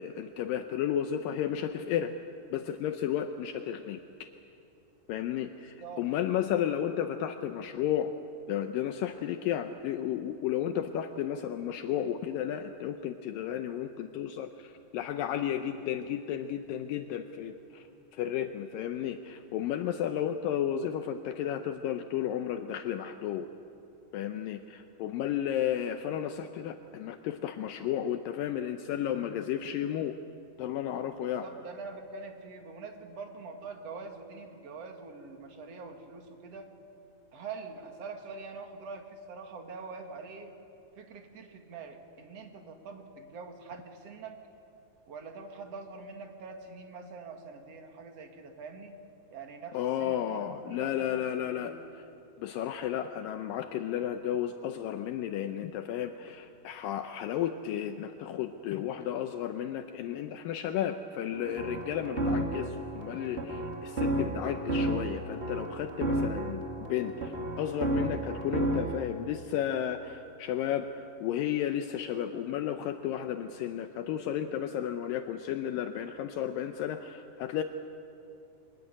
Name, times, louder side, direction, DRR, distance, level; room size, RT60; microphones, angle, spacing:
voice 1, 0.0-2.1 2.5-4.0 5.1-8.1 8.5-17.8 18.1-23.5 24.1-30.2 30.6-31.5 49.7-51.7 52.4-66.6 66.9-70.9 71.2-77.6, left 10 dB, 75° left, 8 dB, 2.2 m, -33 dB
voice 2, 5.5-6.0 31.1-36.7 37.3-40.5 41.0-44.4 45.1-48.9 49.3-51.8, right 4 dB, 50° right, 4 dB, 2.4 m, -44 dB
sound 1, 61.3-69.0, right 1 dB, 90° right, 0.5 m, -32 dB
23.5 x 17.0 x 9.9 m, 2.8 s
omnidirectional pair, 4.4 m